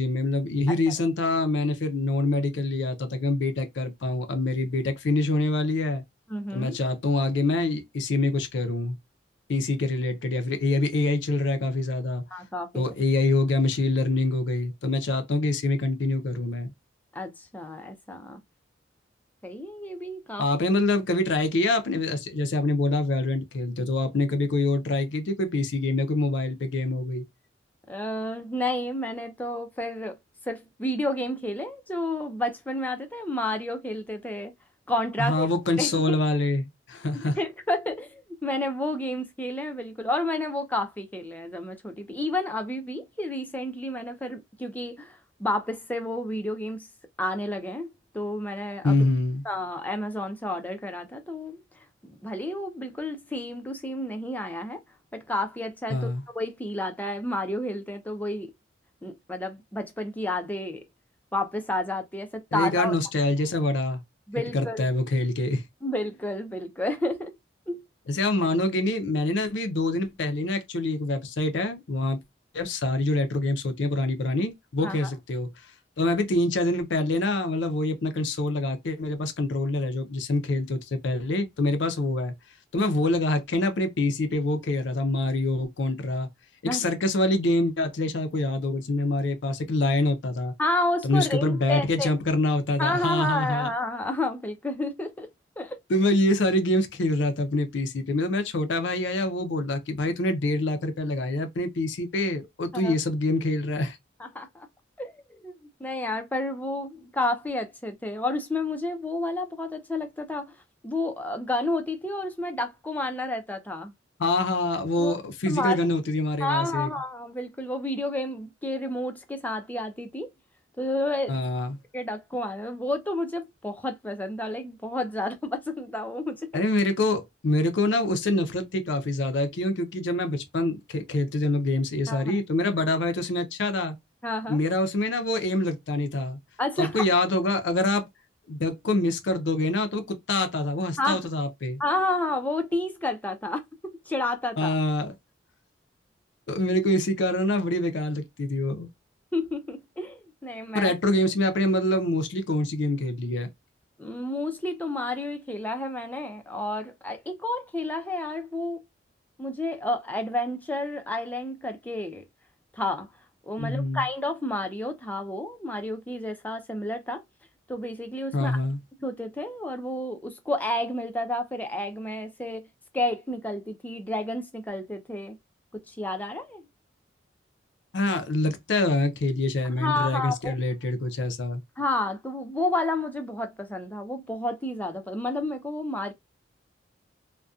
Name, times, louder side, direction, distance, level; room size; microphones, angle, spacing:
voice 1, 0.0-6.0 6.5-9.0 9.5-12.2 12.7-16.7 20.4-27.2 35.2-37.4 48.8-49.4 55.9-56.2 62.5-64.0 64.5-65.6 68.1-72.2 72.5-75.5 76.0-82.3 82.7-86.3 86.6-90.5 91.0-93.7 95.9-104.0 114.2-116.9 121.3-121.8 126.5-133.9 134.5-136.4 136.8-138.1 138.5-141.8 144.6-145.1 146.5-148.9 150.7-153.5 163.6-164.0 168.3-168.8 177.9-181.6, left 2 dB, 75° left, 0.5 m, -25 dB
voice 2, 6.3-6.8 12.3-12.8 17.1-18.4 19.4-20.4 27.9-30.2 30.5-34.5 34.9-35.5 35.8-36.2 37.1-46.9 47.2-49.1 49.4-51.6 52.0-54.8 55.1-58.5 59.0-60.8 61.3-63.0 64.3-64.9 65.8-67.3 67.7-67.8 74.8-75.1 82.8-82.9 86.6-86.9 90.6-92.1 92.8-95.3 95.6-95.8 102.7-103.0 104.2-104.7 105.0-110.6 110.8-113.9 115.0-115.2 115.5-115.8 116.4-120.3 120.8-121.4 121.9-126.6 132.1-132.4 134.2-134.6 136.6-137.0 141.0-141.2 141.8-143.7 144.1-144.7 149.3-150.9 154.0-158.8 159.4-162.2 162.7-163.1 163.5-167.2 167.7-168.6 169.0-172.7 172.9-175.4 175.9-176.6 179.8-180.6 181.8-186.1, left 1 dB, 10° left, 0.4 m, -30 dB
2.5 x 2.2 x 2.3 m
head